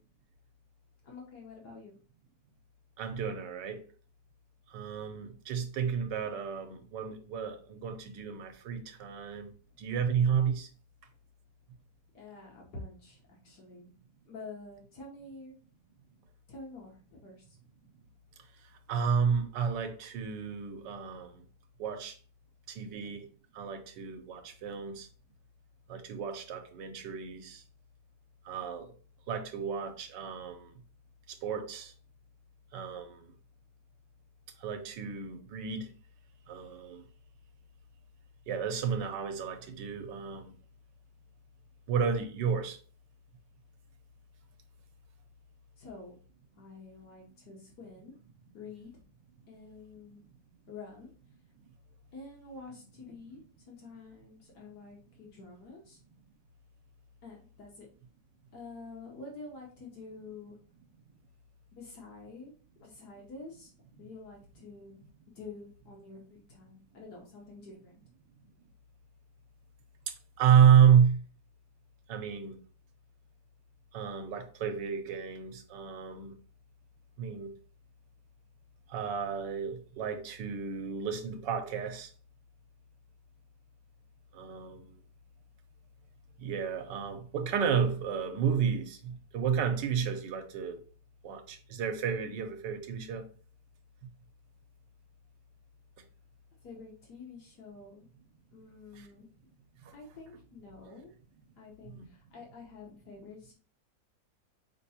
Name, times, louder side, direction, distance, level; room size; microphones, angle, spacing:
voice 1, 1.0-1.9 12.1-13.9 14.3-15.6 16.5-17.6 45.8-46.2 46.5-48.1 48.5-48.9 49.5-50.2 50.7-51.1 52.1-53.4 53.7-56.0 57.2-57.9 58.5-60.6 61.8-62.5 62.8-63.7 64.0-65.0 65.3-68.0 96.6-98.1 98.5-99.3 99.9-101.1 101.6-103.5, left 3 dB, 65° left, 1.5 m, -48 dB
voice 2, 3.0-3.9 4.7-9.5 9.8-10.7 18.9-21.4 21.8-22.2 22.7-23.3 23.5-25.1 25.9-27.6 28.4-28.9 29.3-30.7 31.3-31.9 32.7-33.3 34.6-35.9 36.5-37.0 38.5-40.5 41.9-42.8 70.1-71.2 72.1-72.6 73.9-76.3 77.2-77.5 78.9-82.1 84.3-84.9 86.4-90.8 91.2-93.3 98.9-99.1 99.8-99.9 101.9-102.1, right 7 dB, 85° right, 1.4 m, -30 dB
4.4 x 3.6 x 2.7 m
omnidirectional pair, 1.9 m